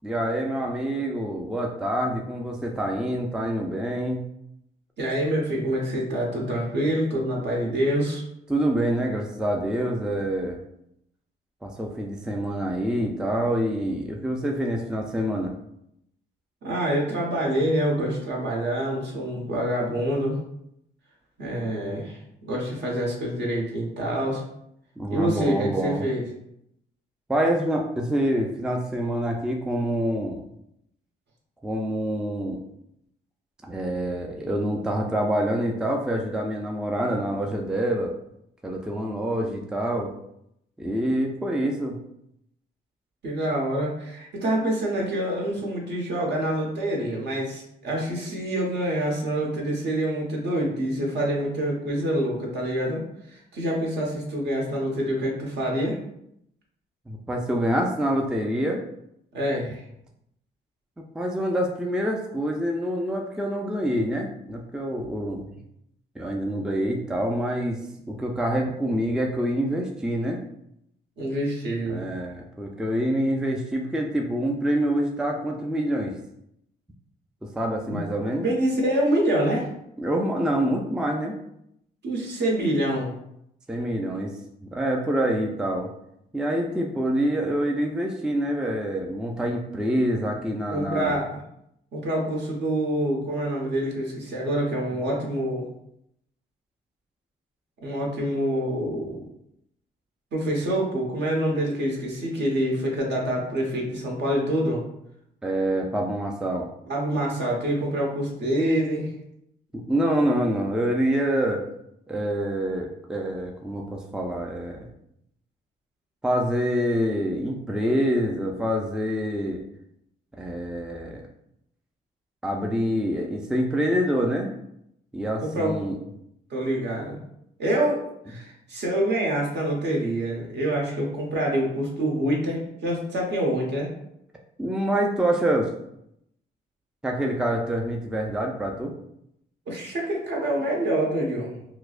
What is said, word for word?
E aí, meu amigo, boa tarde, como você tá indo? Tá indo bem? E aí, meu filho, como é que você tá? Tudo tranquilo? Tudo na paz de Deus? Tudo bem, né? Graças a Deus. É, passou o fim de semana aí e tal. E o que você fez nesse final de semana? Ah, eu trabalhei, né? Eu gosto de trabalhar, não sou um vagabundo. É, gosto de fazer as coisas direitinho e tal. E Ah, você, o que é bom, que você bom. fez? Pai, esse final esse final de semana aqui, como, como é, eu não tava trabalhando e tal, fui ajudar minha namorada na loja dela, que ela tem uma loja e tal. E foi isso. Que da hora. Eu tava pensando aqui, eu eu não sou muito de jogar na loteria, mas acho que se eu ganhasse na loteria seria muito doidice. Eu faria muita coisa louca, tá ligado? Tu já pensasse se tu ganhasse na loteria, o que é que tu faria? Rapaz, se eu ganhasse na loteria. É. Rapaz, uma das primeiras coisas, não, não é porque eu não ganhei, né? Não é porque eu, eu, eu ainda não ganhei e tal, mas o que eu carrego comigo é que eu ia investir, né? Investir. É, porque eu ia investir, porque, tipo, um prêmio hoje tá quantos milhões? Tu sabe, assim, mais ou menos? Bem dizer, é um milhão, né? Eu, não, muito mais, né? Tu ser bilhão. Cem milhões, é, por aí e tal. E aí, tipo, eu iria, eu iria investir, né, velho? Montar empresa aqui na, na... Comprar, comprar o curso do. Como é o nome dele que eu esqueci agora, que é um ótimo, um ótimo professor, pô. Como é o nome dele que eu esqueci? Que ele foi candidato a prefeito de São Paulo e tudo. É, Pablo Marçal. Pablo Marçal, tem que comprar o curso dele. Não, não, não. Eu iria, é, é, como eu posso falar, é, fazer empresa, fazer, é, abrir, e ser empreendedor, né? E Comprar o. assim, Tô ligado. Eu, se eu ganhasse na loteria, eu acho que eu compraria o curso do Reuter. Já sabe quem é o Reuter, né? mas tu acha que aquele cara transmite verdade pra tu? Oxe, aquele cara é o melhor, Daniel.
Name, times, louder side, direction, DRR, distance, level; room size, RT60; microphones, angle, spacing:
voice 1, 0.0-4.2 8.5-10.6 11.6-15.5 25.0-26.1 27.3-30.4 31.6-32.6 33.6-38.1 38.6-40.1 40.8-42.0 57.1-58.8 61.1-65.4 66.2-67.8 68.1-70.4 71.9-76.1 77.5-78.5 80.0-81.4 83.7-84.3 84.7-85.9 86.3-91.1 105.4-106.7 109.7-111.6 112.1-114.9 116.2-119.6 120.4-121.2 122.4-124.5 125.1-126.0 134.6-135.8 137.0-138.9, equal, 5° right, 1 dB, 0.4 m, -26 dB
voice 2, 5.0-8.2 16.6-20.4 21.4-24.4 25.1-26.2 43.2-56.0 59.3-59.8 71.2-72.1 77.9-78.0 78.4-79.7 82.0-83.1 90.7-91.4 91.9-95.6 97.8-99.2 100.3-104.8 106.9-109.1 125.4-125.8 126.5-127.2 127.6-133.9 139.7-141.6, right 1 dB, 60° right, -1 dB, 1.1 m, -26 dB
4.5 x 2.1 x 2.4 m, 0.76 s
cardioid pair, 90°, 20 cm